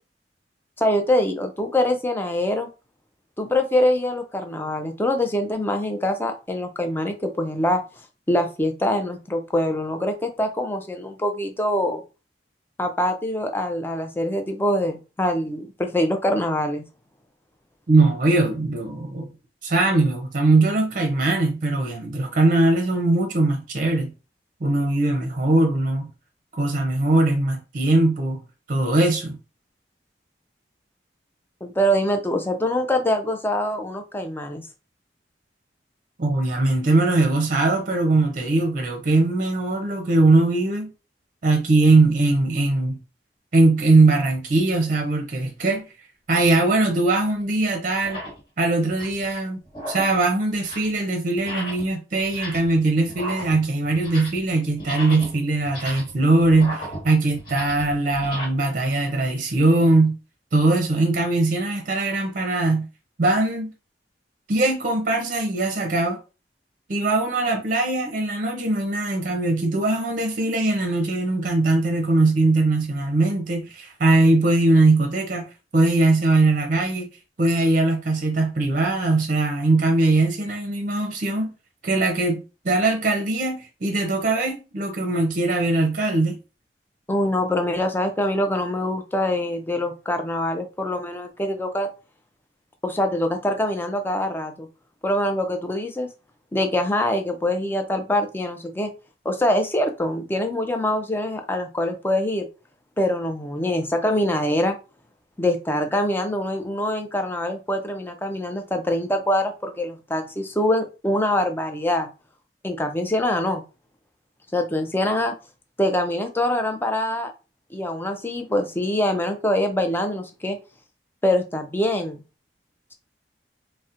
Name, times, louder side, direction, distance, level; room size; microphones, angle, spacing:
voice 1, 0.8-2.7 3.4-7.8 8.3-12.0 12.8-16.8 31.6-34.7 87.1-91.9 92.8-94.7 95.0-96.1 96.5-98.9 99.2-102.5 103.0-104.8 105.4-112.1 112.6-113.6 114.5-115.3 115.8-117.3 117.7-120.6 121.2-122.2, left 1 dB, 10° left, 0.4 m, -24 dB
voice 2, 17.9-19.3 19.6-24.1 24.6-26.1 26.5-28.4 28.7-29.4 36.2-40.9 41.4-43.0 43.5-45.9 46.3-48.2 48.6-49.6 49.9-60.2 60.5-62.9 63.2-63.7 64.5-66.2 66.9-75.5 75.7-77.1 77.4-81.5 81.8-86.3, right 2 dB, 50° right, 0.6 m, -21 dB
sound 1, 46.4-46.6 47.3-47.4 47.9-48.4 48.8-49.3 49.7-50.2 50.5-51.0 51.4-51.9 52.2-52.8 53.1-54.5 54.8-58.5, equal, 30° left, 1.4 m, -35 dB
4.0 x 2.1 x 2.5 m
head